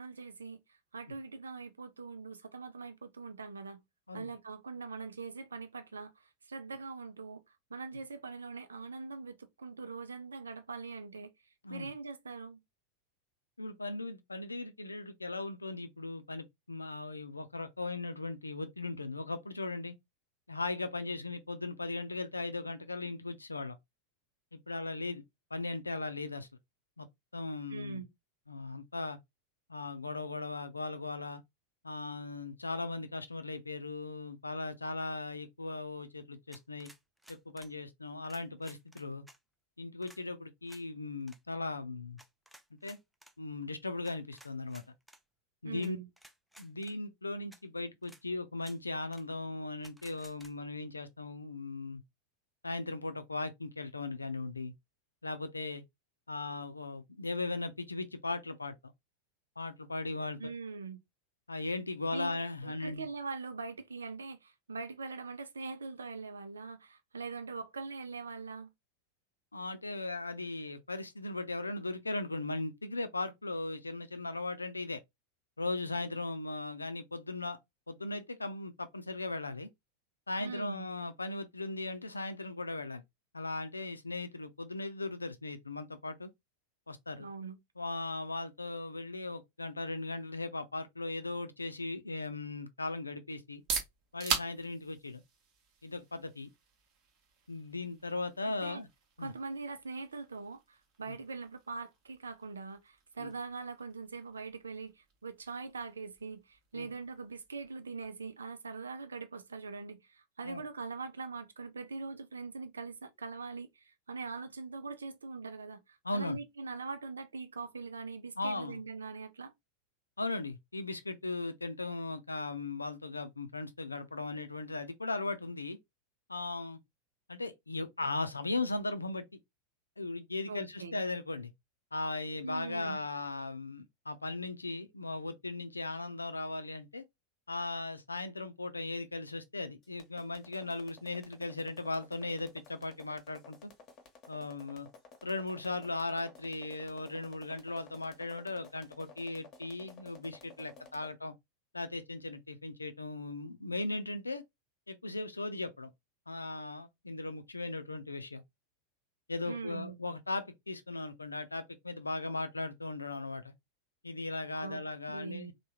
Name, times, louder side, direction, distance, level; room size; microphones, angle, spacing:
voice 1, 0.0-3.8 4.1-7.4 7.7-11.3 11.7-12.6 27.7-28.1 45.6-46.1 60.4-61.0 62.1-62.3 62.6-68.7 80.4-80.9 87.2-87.6 98.4-98.8 99.2-119.5 130.5-131.0 132.4-133.0 159.5-160.0 164.6-165.5, right 4 dB, 75° right, 0.5 m, -42 dB
voice 2, 13.6-19.9 20.5-23.8 24.5-25.2 25.5-26.5 27.0-27.1 27.3-28.0 28.5-29.2 29.7-31.4 31.8-36.9 37.3-39.2 39.8-42.2 42.8-43.0 43.4-44.8 45.6-46.0 46.6-52.0 52.6-54.7 55.2-55.8 56.3-58.7 59.6-60.4 61.5-63.1 69.5-75.0 75.6-77.6 77.9-79.7 80.3-83.0 83.3-86.3 86.9-87.3 87.8-93.6 94.1-95.2 95.8-96.5 97.5-98.9 99.2-99.3 101.1-101.2 103.2-103.3 106.7-106.9 110.4-110.6 116.0-116.4 118.4-118.8 120.2-125.8 126.3-126.8 127.3-129.2 130.0-131.5 131.9-137.0 137.5-143.7 144.3-144.9 145.2-151.3 151.7-154.4 154.9-155.9 156.3-158.4 159.3-163.5 164.0-165.5, left 2 dB, 80° left, 0.4 m, -38 dB
sound 1, 36.5-37.7 38.2-39.4 40.0-40.2 40.7-40.8 41.2-41.4 42.2-43.3 44.0-45.2 45.8-45.9 46.2-46.9 47.5-47.6 48.0-48.2 48.6-48.8 49.1-49.2 49.8-50.5, right 1 dB, ahead, 0.4 m, -57 dB
sound 2, 93.4-109.0, right 5 dB, 40° right, 0.9 m, -44 dB
sound 3, 139.8-151.1, left 5 dB, 30° left, 1.0 m, -55 dB
3.3 x 2.2 x 2.8 m
figure-of-eight pair, 90°, 0 cm